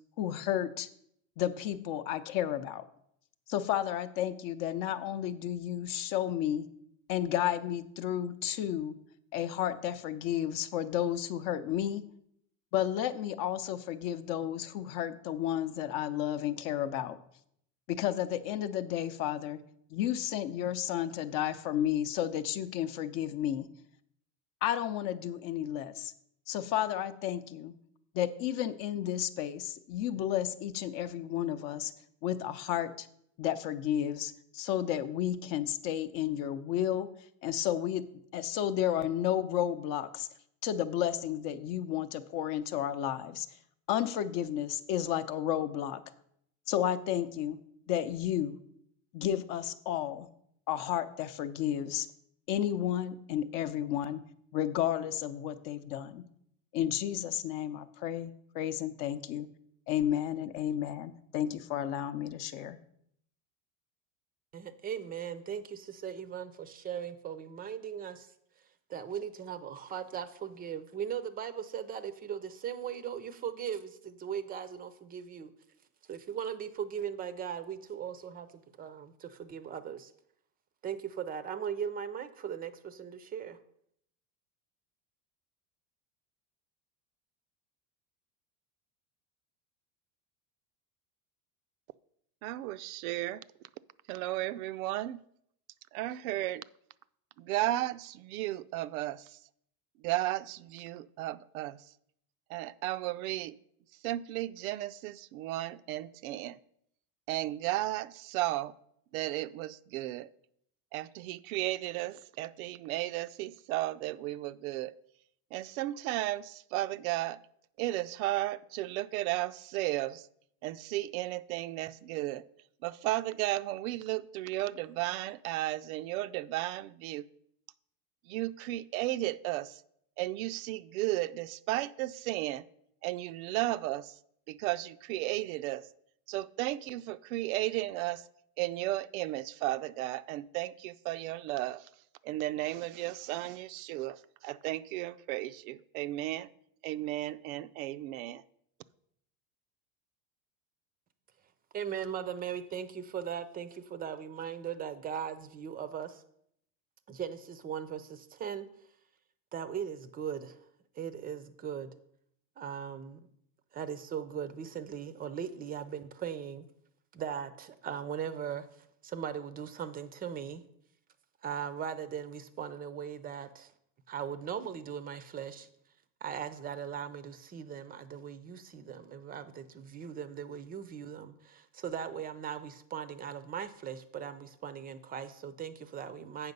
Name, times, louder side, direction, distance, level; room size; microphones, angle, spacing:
voice 1, 0.2-0.9 1.4-2.8 3.5-6.7 7.1-9.0 9.3-12.0 12.7-17.2 17.9-19.6 19.9-23.7 24.6-26.1 26.5-27.7 28.1-31.9 32.2-33.1 33.4-37.1 37.4-38.0 38.3-40.3 40.6-43.5 43.9-46.0 46.7-47.6 47.9-48.6 49.1-50.3 50.7-52.1 52.5-54.2 54.5-56.2 56.7-59.5 59.9-62.8, left 11 dB, 55° left, 0.7 m, -32 dB
voice 2, 64.5-68.3 68.9-75.5 76.1-80.1 80.8-83.6 151.7-156.2 157.1-158.7 159.5-160.6 160.9-161.9 162.6-163.3 163.7-166.7 167.1-170.6 171.4-173.7 174.1-175.7 176.2-186.5, right 8 dB, 25° right, 0.4 m, -39 dB
voice 3, 92.4-93.4 94.1-95.2 95.9-96.7 97.4-99.4 100.0-101.9 102.5-103.6 103.9-106.6 107.3-108.8 109.1-110.3 110.9-114.9 115.5-117.4 117.8-120.3 120.6-122.5 122.8-127.3 128.2-129.8 130.2-132.7 133.0-134.2 134.5-135.9 136.3-138.3 138.6-141.9 142.2-146.5 146.8-148.4, right 16 dB, 90° right, 0.5 m, -34 dB
8.1 x 5.8 x 5.3 m
supercardioid pair, 140°, 41 cm